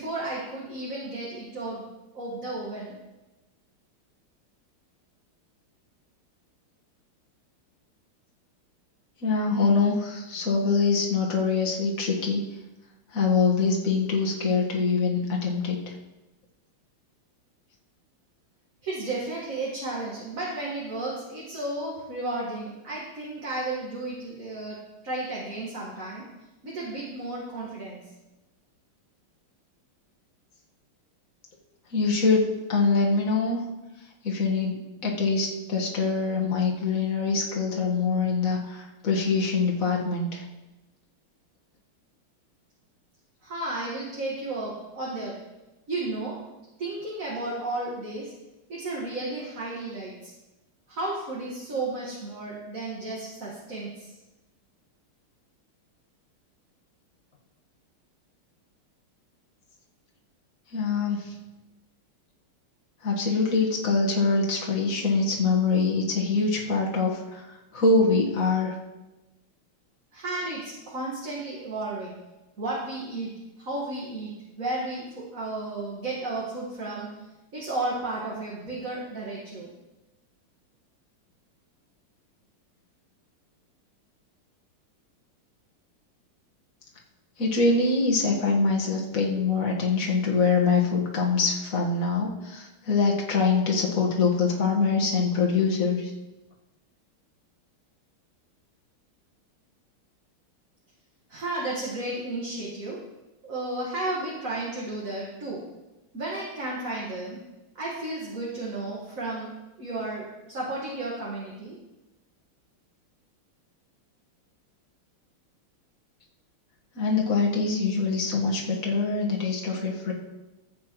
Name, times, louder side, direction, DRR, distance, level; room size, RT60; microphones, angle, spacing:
voice 1, 0.0-1.9 2.1-3.0 18.8-24.8 25.0-26.2 26.6-28.0 43.4-45.3 45.9-46.4 46.8-48.3 48.7-50.3 50.9-54.1 70.1-72.2 72.6-73.3 73.6-74.3 74.6-75.1 75.3-77.1 77.5-79.7 101.3-103.0 103.4-105.6 106.1-107.4 107.8-109.5 109.8-111.8, right 2 dB, 40° right, -5 dB, 2.0 m, -33 dB
voice 2, 9.2-12.4 13.1-15.8 31.9-32.4 32.7-33.6 34.2-40.4 60.7-61.2 63.0-67.2 67.7-68.7 87.4-96.0 117.0-120.1, left 4 dB, 40° left, -1 dB, 1.8 m, -24 dB
15.5 x 8.6 x 3.1 m, 1.0 s
omnidirectional pair, 2.3 m